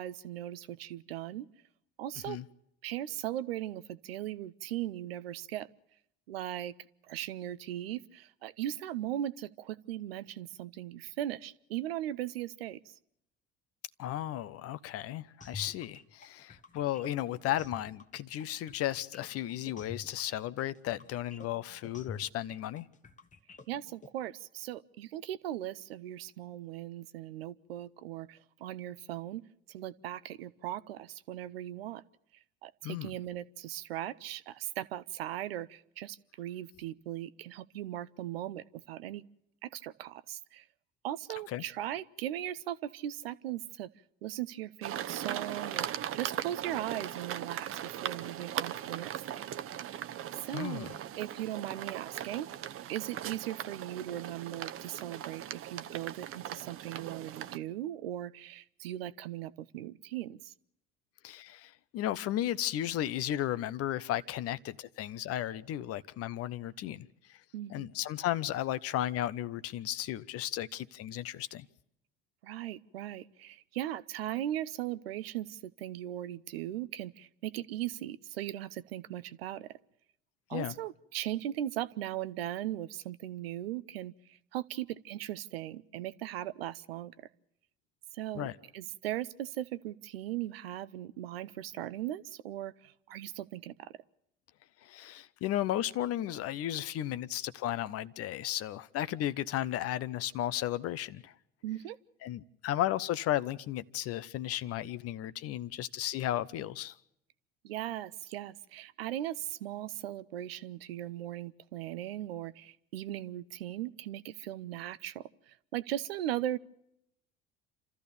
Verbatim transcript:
eyes and notice what you've done. Also, Hmm. pair celebrating with a daily routine you never skip, like brushing your teeth. Uh, use that moment to quickly mention something you finished, even on your busiest days. Oh, okay. I see. Well, you know, with that in mind, could you suggest a few easy ways to celebrate that don't involve food or spending money? Yes, of course. So you can keep a list of your small wins in a notebook or on your phone to look back at your progress whenever you want. Uh, taking a Hmm. minute to stretch, uh, step outside, or just breathe deeply can help you mark the moment without any extra cost. Also, Okay. try giving yourself a few seconds to listen to your favorite song or just close your eyes and relax before moving on to the next day. So, Hmm. if you don't mind me asking, is it easier for you to remember to celebrate if you build it into something you already do, or do you like coming up with new routines? You know, for me, it's usually easier to remember if I connect it to things I already do, like my morning routine. And Mhm. sometimes I like trying out new routines too, just to keep things interesting. Right, right. Yeah, tying your celebrations to the thing you already do can make it easy so you don't have to think much about it. Yeah. Also, changing things up now and then with something new can help keep it interesting and make the habit last longer. So, Right. is there a specific routine you have in mind for starting this, or are you still thinking about it? You know, most mornings I use a few minutes to plan out my day, so that could be a good time to add in a small celebration. Hmm. And I might also try linking it to finishing my evening routine just to see how it feels. Yes, yes. Adding a small celebration to your morning planning or evening routine can make it feel natural, like just another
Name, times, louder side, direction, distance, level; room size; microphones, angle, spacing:
voice 1, 0.0-1.5 2.0-2.4 2.8-5.7 6.3-6.7 7.0-12.9 23.7-29.4 29.7-32.0 32.6-39.2 39.6-40.7 41.0-43.9 44.2-45.9 46.1-49.4 50.4-50.9 51.2-52.5 52.9-60.5 67.5-67.9 72.4-79.8 80.5-87.1 88.1-88.5 88.7-93.9 101.6-102.0 107.6-116.6, right 13 dB, 80° right, 0.7 m, -38 dB
voice 2, 14.0-22.9 32.8-33.1 41.5-41.6 50.5-51.0 61.2-67.4 67.7-71.7 80.5-80.7 88.3-88.6 94.8-101.3 102.2-106.9, left 13 dB, 50° left, 0.9 m, -34 dB
sound 1, 15.4-24.1, left 4 dB, 25° left, 1.3 m, -49 dB
sound 2, 44.8-57.6, right 11 dB, 45° right, 0.9 m, -39 dB
28.5 x 13.5 x 6.9 m
hypercardioid pair, 65°, 29 cm